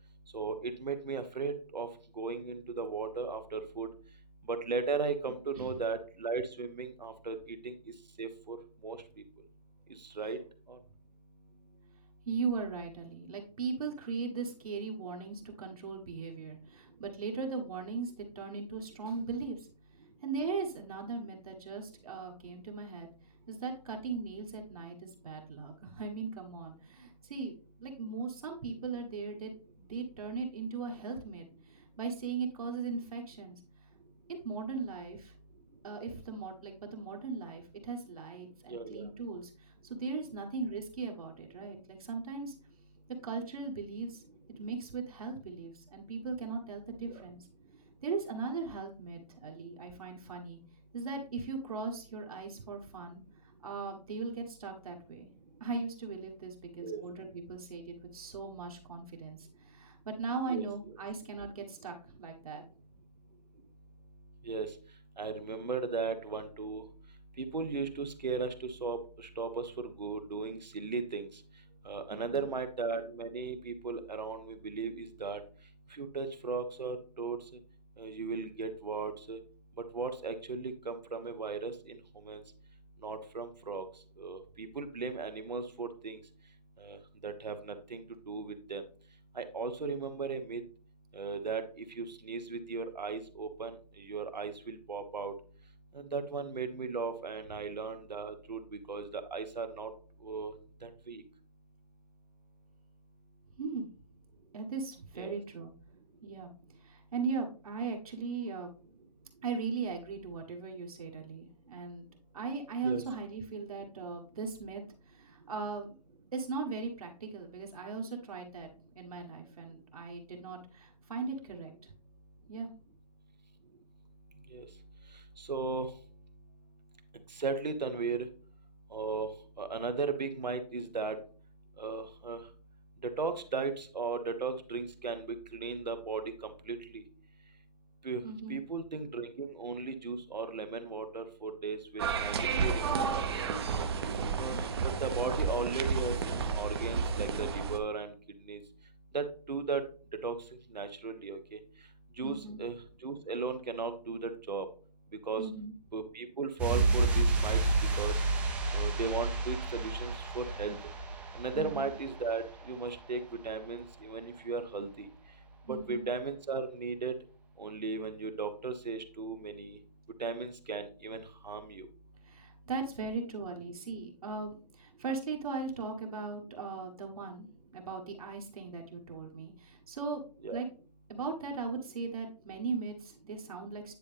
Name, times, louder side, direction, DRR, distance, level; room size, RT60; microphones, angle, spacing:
voice 1, 0.3-1.9 2.2-3.9 4.5-7.7 8.2-8.6 8.8-9.0 10.2-10.4 10.7-10.8 38.7-39.1 56.8-57.0 60.5-60.7 64.5-64.7 65.2-66.8 67.4-69.7 70.0-71.3 71.8-75.4 76.0-77.4 78.0-79.4 79.9-82.0 82.2-82.4 83.0-83.8 84.2-86.2 86.8-87.0 87.2-88.8 89.4-90.6 91.1-95.3 95.9-99.9 100.2-100.5 100.8-101.2 105.2-105.4 112.8-113.0 124.5-124.7 125.4-125.9 127.4-128.3 128.9-129.3 129.6-131.2 131.8-132.4 133.0-136.2 136.7-137.0 138.0-138.2 138.5-143.2 144.4-144.7 145.0-146.1 146.5-148.1 148.5-148.6 149.1-149.8 150.2-150.3 150.7-151.6 152.2-152.8 153.0-154.7 155.3-155.5 155.9-158.2 158.7-160.8 161.3-165.1 165.7-167.1 167.6-169.8 170.2-171.9 180.4-180.6, right 4 dB, 90° right, 8 dB, 1.2 m, -36 dB
voice 2, 12.3-19.7 20.2-23.1 23.5-27.5 27.8-33.6 34.3-35.3 35.8-42.5 43.2-44.2 44.6-47.5 48.0-50.6 50.9-53.2 53.6-55.3 55.6-62.6 72.1-72.5 103.6-103.9 104.5-105.7 106.2-106.5 106.8-108.7 109.4-112.0 112.3-115.9 116.3-118.7 118.9-121.7 122.5-122.7 138.2-138.6 144.1-144.6 152.2-152.6 155.4-155.7 161.5-161.9 165.7-166.0 172.2-177.5 177.7-180.2 180.5-180.7 181.1-184.0, right 4 dB, 60° right, 1 dB, 1.5 m, -38 dB
sound 1, 142.0-147.8, right 5 dB, 40° right, 0.8 m, -31 dB
sound 2, 156.6-163.1 163.4-163.5, right 3 dB, 5° right, 0.6 m, -31 dB
9.8 x 4.1 x 3.4 m, 0.38 s
hypercardioid pair, 155°, 21 cm